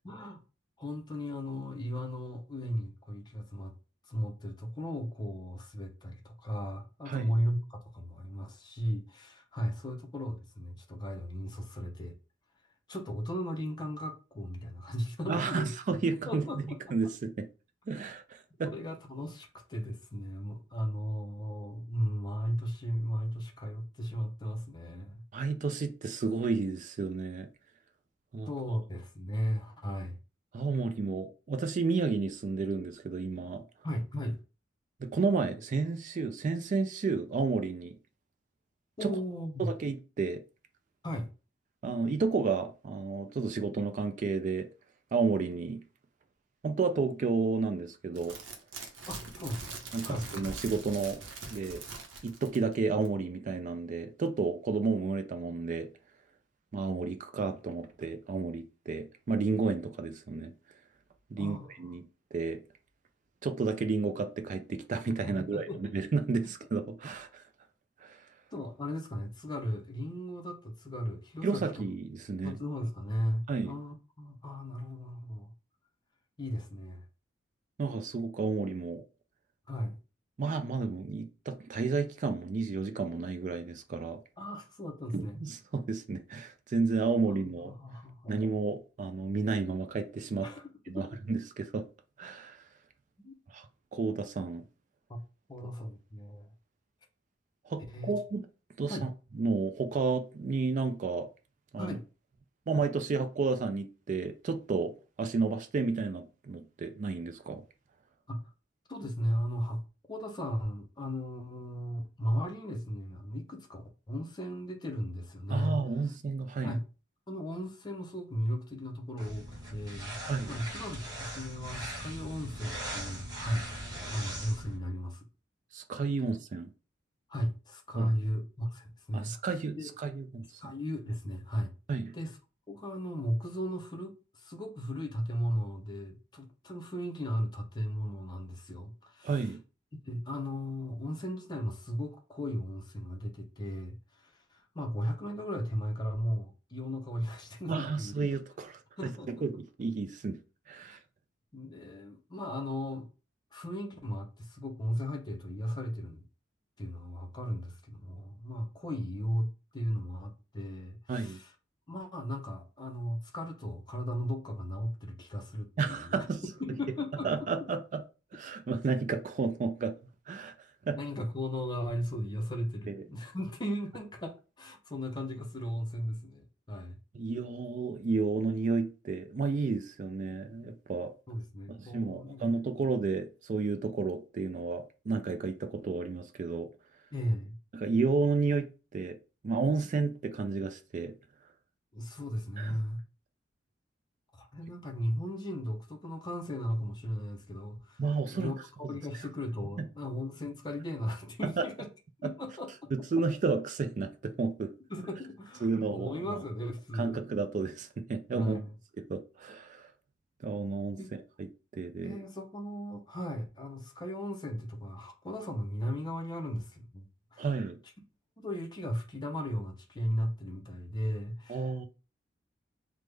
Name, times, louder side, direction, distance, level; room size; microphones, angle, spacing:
voice 1, 0.0-0.4 0.8-3.7 4.1-12.1 12.9-16.0 16.2-16.8 17.9-18.0 18.6-25.2 28.4-30.2 33.8-34.4 39.0-39.7 41.0-41.3 49.1-50.3 61.4-61.9 65.2-65.9 68.5-71.6 72.4-75.5 76.4-77.0 79.7-80.0 84.4-85.4 87.4-88.4 90.4-90.6 90.9-91.1 93.2-93.4 95.1-95.2 95.5-96.5 97.9-98.1 98.9-99.1 101.8-102.0 108.3-108.5 108.9-109.8 110.1-115.8 116.6-116.9 117.3-120.2 120.5-123.7 124.1-125.3 127.3-129.3 129.8-129.9 130.6-131.7 132.1-132.4 132.7-139.5 140.0-148.1 149.0-149.4 150.9-151.0 151.5-153.1 153.5-156.2 156.8-161.5 161.9-166.2 166.6-167.5 171.0-177.0 181.3-182.6 187.1-187.6 191.9-193.0 194.4-198.0 198.3-201.9 202.2-202.9 204.9-207.2 208.3-208.7 211.0-211.1 212.0-217.0 217.3-217.5 218.4-221.9, equal, 20° left, 0.5 m, -36 dB
voice 2, 15.3-16.6 16.9-17.5 17.9-18.7 25.3-27.5 28.3-28.5 30.5-33.6 35.0-37.9 39.0-39.1 39.6-40.4 41.8-44.7 45.1-45.8 46.6-48.3 49.9-51.2 51.4-51.8 52.2-55.9 56.7-60.5 61.3-62.0 62.3-62.6 63.4-67.4 68.0-68.2 71.4-72.5 73.5-73.7 77.8-79.0 80.4-84.2 85.1-87.7 88.3-90.5 90.9-91.8 92.2-92.6 93.5-94.6 97.6-98.4 98.8-99.1 99.3-101.3 101.7-102.0 102.7-104.9 105.2-107.6 115.5-116.8 120.3-120.6 125.7-126.7 127.9-128.1 129.1-130.5 131.9-132.1 139.2-139.6 147.7-148.8 149.3-150.4 150.7-151.0 161.1-161.4 165.8-166.4 167.2-168.0 168.3-169.9 170.3-170.5 170.8-171.0 172.9-173.0 177.1-181.1 181.8-186.7 187.7-189.2 189.4-191.1 192.6-192.8 198.0-198.5 199.8-199.9 201.6-201.7 202.2-202.3 202.9-204.7 205.6-206.4 206.9-208.6 209.0-209.9 210.4-211.0 211.4-211.5 211.7-212.2 217.4-217.8 221.5-221.9, right 4 dB, 40° right, 0.3 m, -32 dB
sound 1, 48.1-52.7 53.0-53.1, right 3 dB, 75° right, 0.7 m, -43 dB
sound 2, 119.2-124.8, right 1 dB, 20° right, 1.0 m, -40 dB
3.3 x 2.0 x 3.2 m
head